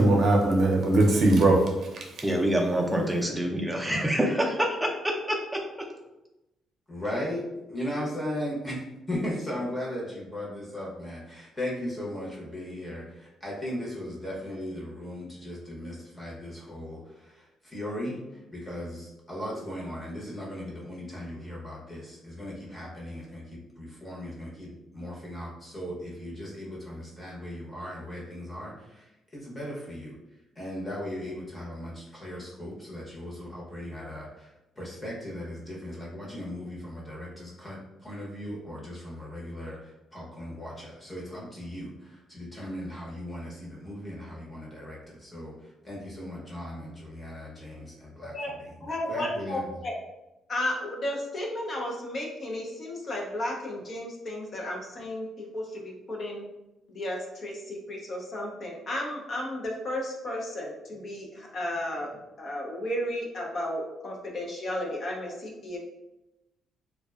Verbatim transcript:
Won't happen in a minute, but good to see you, bro. Yeah, we got more important things to do, you know. Right? You know what I'm saying? So I'm glad that you brought this up, man. Thank you so much for being here. I think this was definitely the room to just demystify this whole theory, because a lot's going on, and this is not going to be the only time you hear about this. It's going to keep happening. It's going to keep reforming. It's going to keep morphing out. So if you're just able to understand where you are and where things are, it's better for you. And that way you're able to have a much clearer scope, so that you're also operating at a perspective that is different. It's like watching a movie from a director's cut point of view, or just from a regular popcorn watcher. So it's up to you to determine how you want to see the movie and how you want to direct it. So thank you so much, John and Juliana, James, and Black for being here. Uh, the statement I was making, it seems like Black and James thinks that I'm saying people should be putting their trade secrets or something. I'm I'm the first person to be uh, uh, wary about confidentiality. I'm a C P A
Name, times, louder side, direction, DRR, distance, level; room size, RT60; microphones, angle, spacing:
voice 1, 0.0-2.1, right 2 dB, 60° right, 0 dB, 0.6 m, -21 dB
voice 2, 2.2-5.6, equal, 5° right, 0 dB, 0.5 m, -26 dB
voice 3, 6.9-30.2 30.5-48.3 48.6-49.6, left 1 dB, 20° left, -4 dB, 0.8 m, -37 dB
voice 4, 48.8-49.9 50.5-56.4 56.9-62.1 62.4-65.8, left 1 dB, 50° left, -1 dB, 0.6 m, -33 dB
2.5 x 2.2 x 2.3 m, 0.97 s
cardioid pair, 90°, 0 cm